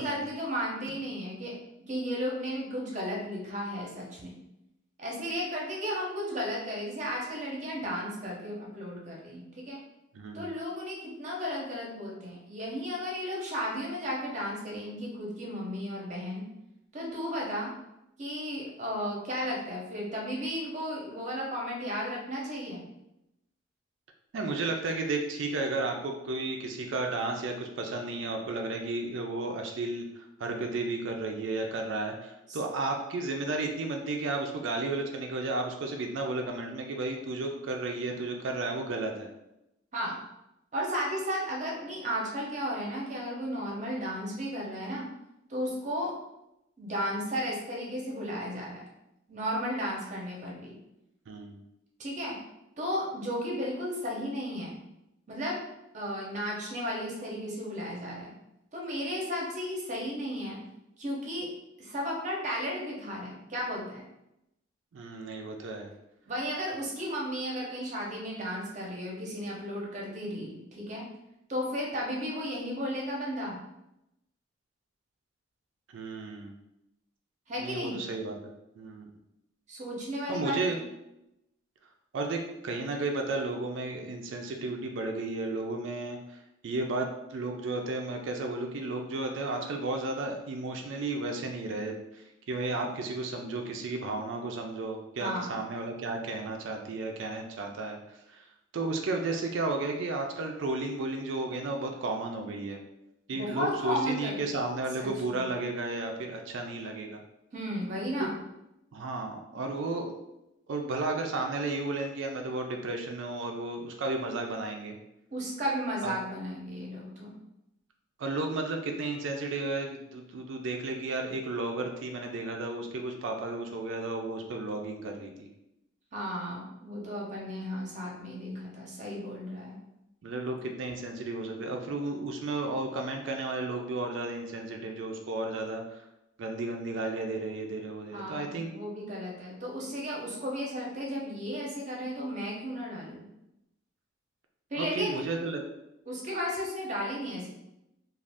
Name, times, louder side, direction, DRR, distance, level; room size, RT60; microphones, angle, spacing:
voice 1, 0.0-1.6 1.9-4.4 5.0-9.8 10.3-16.5 16.9-17.7 18.2-22.8 32.5-32.6 39.9-40.2 40.7-45.1 45.5-46.1 46.8-48.8 49.3-50.8 52.0-52.4 52.8-54.8 55.3-55.6 55.9-58.3 58.7-60.6 61.0-61.5 61.8-64.0 66.3-71.0 71.5-73.6 77.5-78.0 79.7-80.8 95.2-95.6 103.3-104.4 105.0-105.4 107.5-108.4 115.3-117.4 126.1-129.8 138.1-143.3 144.7-145.2 146.1-147.5, equal, 35° right, -3 dB, 0.7 m, -34 dB
voice 2, 10.1-10.5 24.3-39.3 51.3-51.6 64.9-65.9 75.9-76.5 77.6-78.4 78.8-79.1 80.3-80.8 82.1-98.0 98.3-98.4 98.7-102.8 103.3-107.2 108.2-108.3 108.9-110.2 110.7-115.0 116.0-116.1 118.2-125.5 130.2-136.0 136.4-138.7 144.7-145.6, right 2 dB, 70° right, 3 dB, 0.4 m, -33 dB
2.5 x 2.3 x 3.4 m, 0.87 s
head